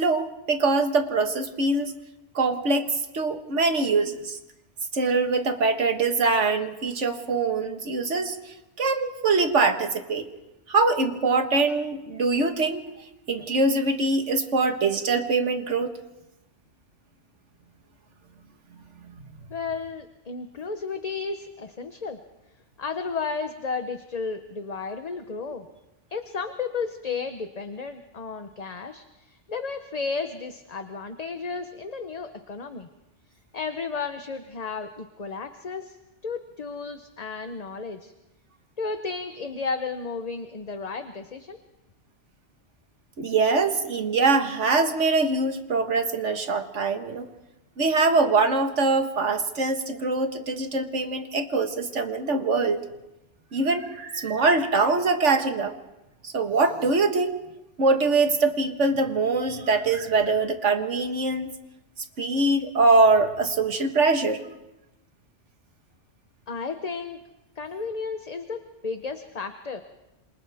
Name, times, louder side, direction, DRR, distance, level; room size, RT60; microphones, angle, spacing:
voice 1, 0.0-1.9 2.4-4.4 4.9-10.3 10.7-12.8 13.3-15.9 19.0-19.2 43.2-47.3 47.8-52.8 53.5-55.8 56.2-57.4 57.8-61.5 62.2-64.4, right 3 dB, 85° right, 6 dB, 1.8 m, -23 dB
voice 2, 19.5-22.2 22.8-25.7 26.1-32.9 33.5-36.0 36.2-38.1 38.8-41.6 66.5-67.2 67.6-69.8, left 4 dB, 35° left, 7 dB, 0.9 m, -33 dB
28.0 x 27.5 x 3.5 m, 0.99 s
omnidirectional pair, 1.2 m